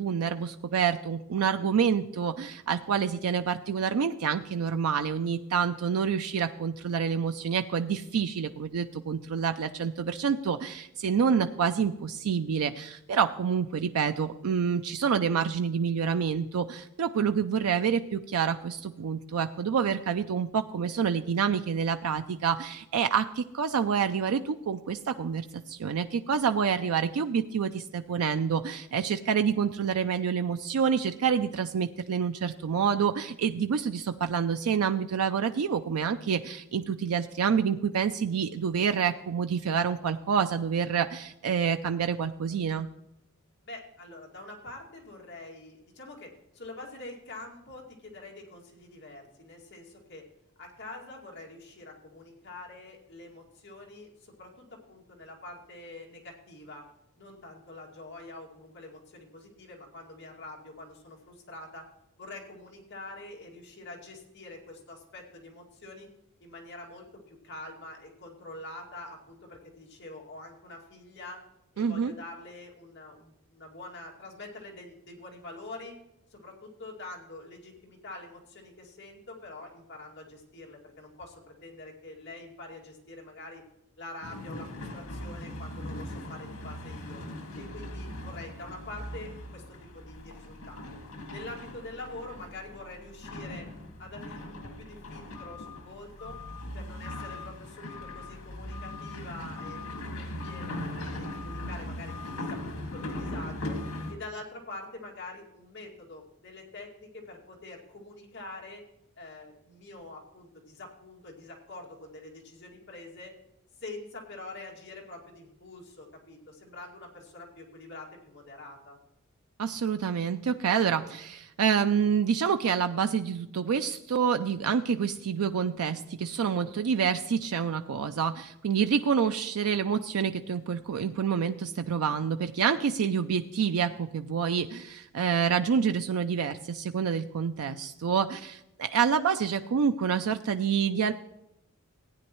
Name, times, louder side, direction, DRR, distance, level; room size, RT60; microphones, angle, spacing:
voice 1, 0.0-42.9 71.8-72.1 119.6-141.1, right 7 dB, 85° right, 8 dB, 0.4 m, -27 dB
voice 2, 43.6-50.2 50.6-56.8 57.2-61.8 62.2-66.1 66.4-71.4 71.7-75.9 76.3-83.6 84.0-87.2 87.6-90.8 91.3-93.7 94.0-96.4 96.7-103.8 104.1-108.8 109.2-113.3 113.8-119.0, left 2 dB, 55° left, -1 dB, 2.3 m, -45 dB
sound 1, 84.2-104.1, left 1 dB, 85° left, 2.0 m, -39 dB
16.0 x 9.5 x 3.1 m, 0.87 s
head